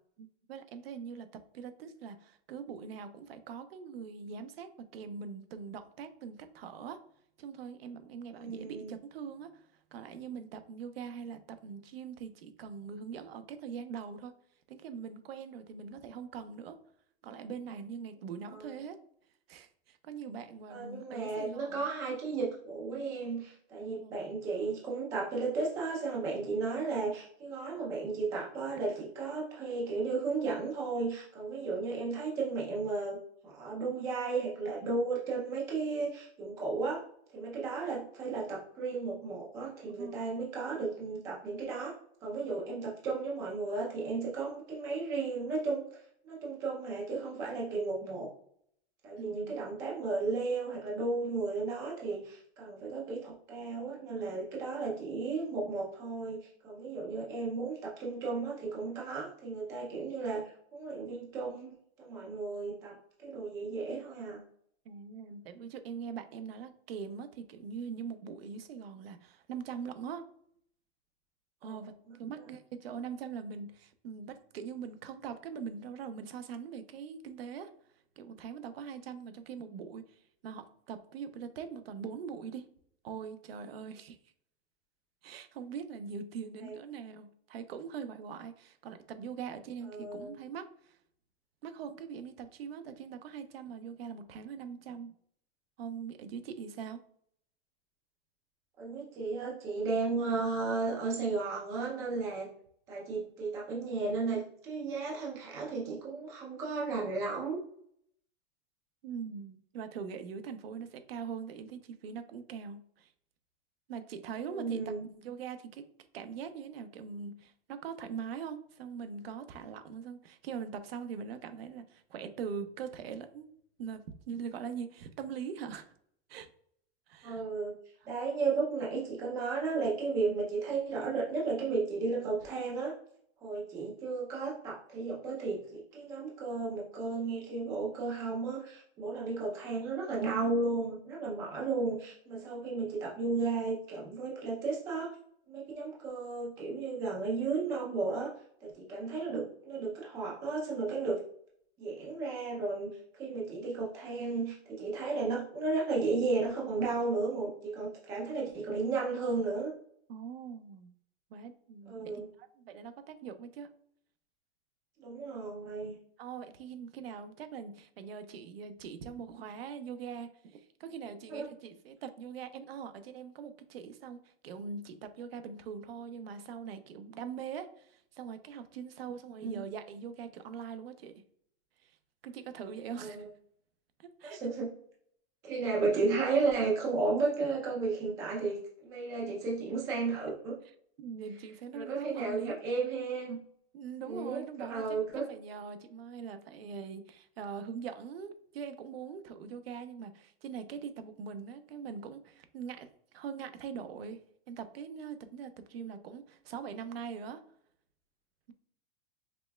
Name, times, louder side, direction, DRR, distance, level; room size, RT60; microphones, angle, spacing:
voice 1, 0.2-7.0 7.4-14.3 14.7-16.8 17.2-19.0 19.5-21.9 23.8-24.3 40.0-40.4 49.2-49.5 54.2-54.3 64.9-70.3 71.6-77.7 78.2-82.6 83.0-84.2 85.2-91.0 91.6-95.1 95.8-97.0 109.0-113.1 113.9-114.8 115.1-115.8 116.1-123.5 123.8-125.9 126.3-126.5 127.1-127.4 128.0-128.1 160.1-160.9 161.3-163.7 166.2-181.1 181.8-182.0 182.2-183.3 184.0-184.4 191.0-192.6 193.7-202.9 203.1-204.2 204.5-207.4, right 6 dB, 65° right, 9 dB, 0.7 m, -42 dB
voice 2, 8.3-8.9 18.5-18.7 20.7-33.2 33.4-37.0 37.3-45.8 46.2-48.3 49.0-64.4 71.6-71.7 86.6-86.8 89.9-90.3 98.8-102.5 102.9-107.6 114.4-115.1 127.2-127.7 128.1-133.0 133.4-145.1 145.5-148.3 148.6-151.2 151.8-152.9 153.2-159.7 161.9-162.3 165.0-165.9 171.3-171.5 179.4-179.6 183.0-183.2 184.2-184.7 185.4-190.5 191.7-193.4 194.1-194.4 194.7-195.3 205.8-205.9, right 4 dB, 10° right, -4 dB, 0.4 m, -34 dB
5.2 x 3.2 x 2.2 m, 0.66 s
supercardioid pair, 175°, 32 cm